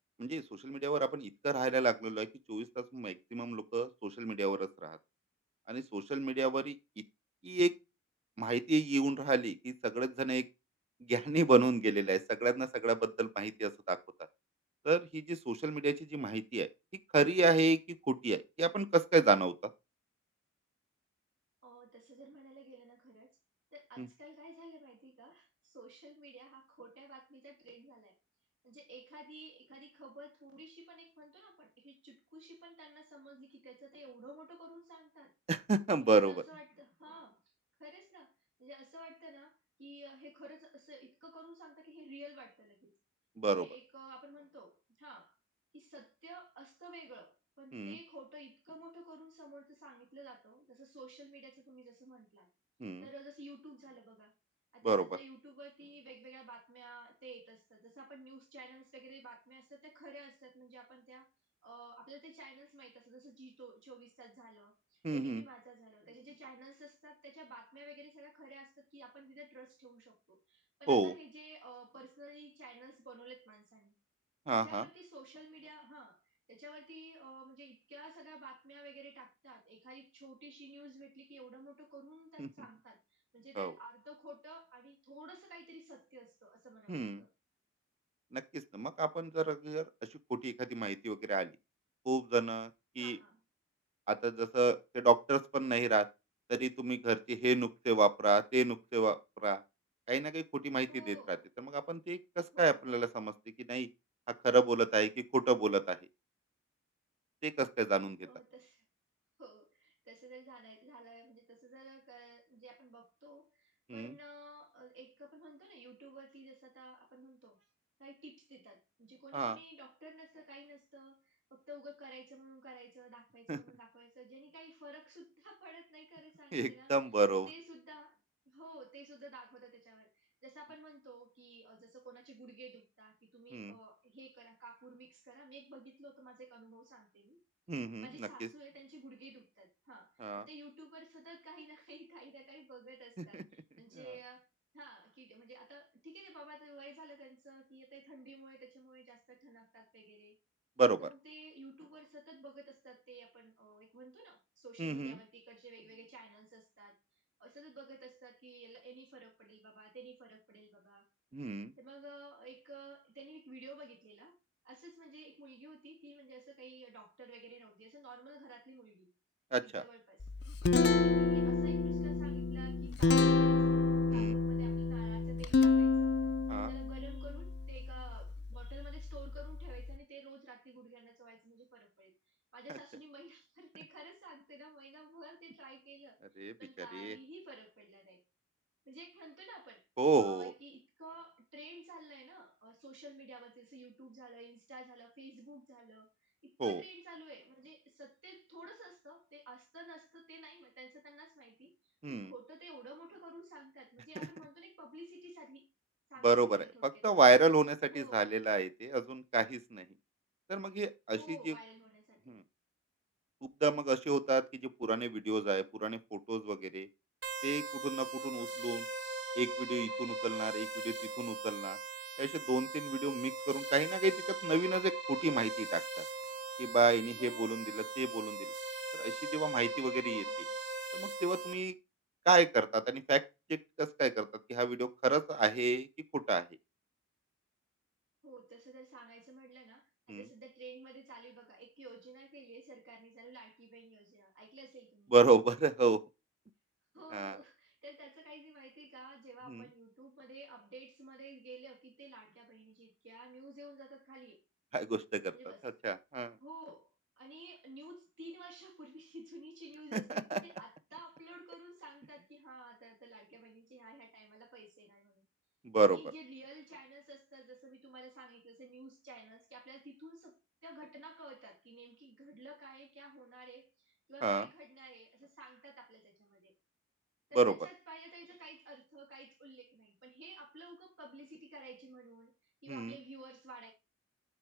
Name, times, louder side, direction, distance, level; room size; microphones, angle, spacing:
voice 1, 0.2-5.0 5.7-6.7 7.4-7.7 8.4-10.5 11.1-14.0 14.8-16.7 17.1-19.7 24.0-24.1 35.5-36.3 43.4-43.6 47.7-47.9 52.8-53.0 54.8-55.0 65.0-65.4 70.9-71.1 74.5-74.8 82.4-82.5 83.6-83.7 86.9-87.2 88.3-89.9 90.3-91.5 92.1-92.7 93.0-93.2 94.1-96.1 96.5-99.6 100.1-103.3 103.7-103.9 104.4-106.0 107.4-108.2 113.9-114.1 119.3-119.6 123.5-123.6 126.5-127.5 133.5-133.7 137.7-138.5 140.2-140.4 143.2-143.3 150.8-151.0 154.8-155.1 161.3-161.7 169.5-169.8 170.7-170.9 174.1-174.3 176.5-176.7 186.4-186.5 186.9-187.1 190.0-190.5 196.6-196.8 202.0-202.3 206.2-206.6 207.0-209.9 210.5-211.2 211.5-211.6 212.3-212.4 213.4-216.9 217.4-218.9 219.4-221.8 222.2-226.0 226.6-228.5 228.9-230.2 230.9-231.7 232.3-233.2 233.5-235.9 236.1-236.5 240.1-240.2 245.1-246.0 247.1-247.4 249.5-249.6 254.7-255.3 255.8-256.3 259.9-260.0 260.3-260.4 265.6-266.0 274.2-274.5 277.4-277.5 282.7-282.9, right 3 dB, 30° right, 0.5 m, -31 dB
voice 2, 21.6-23.3 23.7-28.2 28.6-35.3 36.0-37.5 37.8-38.3 38.6-42.9 43.4-45.3 45.7-52.5 53.0-54.3 54.7-61.3 61.6-73.9 74.5-87.3 93.0-93.4 100.9-101.5 102.5-102.9 108.2-108.8 109.4-117.6 118.0-126.9 127.5-128.2 128.5-137.4 138.0-144.5 144.7-150.4 151.0-157.0 157.4-161.1 161.8-164.3 164.6-169.1 169.6-173.8 174.1-176.1 176.5-186.2 186.6-188.2 188.9-189.8 190.2-205.7 206.1-207.0 207.9-208.3 211.1-212.4 218.2-218.6 227.1-227.7 230.0-230.5 238.2-245.1 246.9-254.4 255.3-255.7 256.4-256.9 257.2-265.3 265.8-276.5 277.3-282.3 282.6-283.7, right 2 dB, 85° right, 2.8 m, -53 dB
Guitar, 170.2-180.0, left 4 dB, 60° left, 0.5 m, -30 dB
sound 1, 217.2-231.5, right 3 dB, 60° right, 1.7 m, -40 dB
9.2 x 4.5 x 4.7 m
head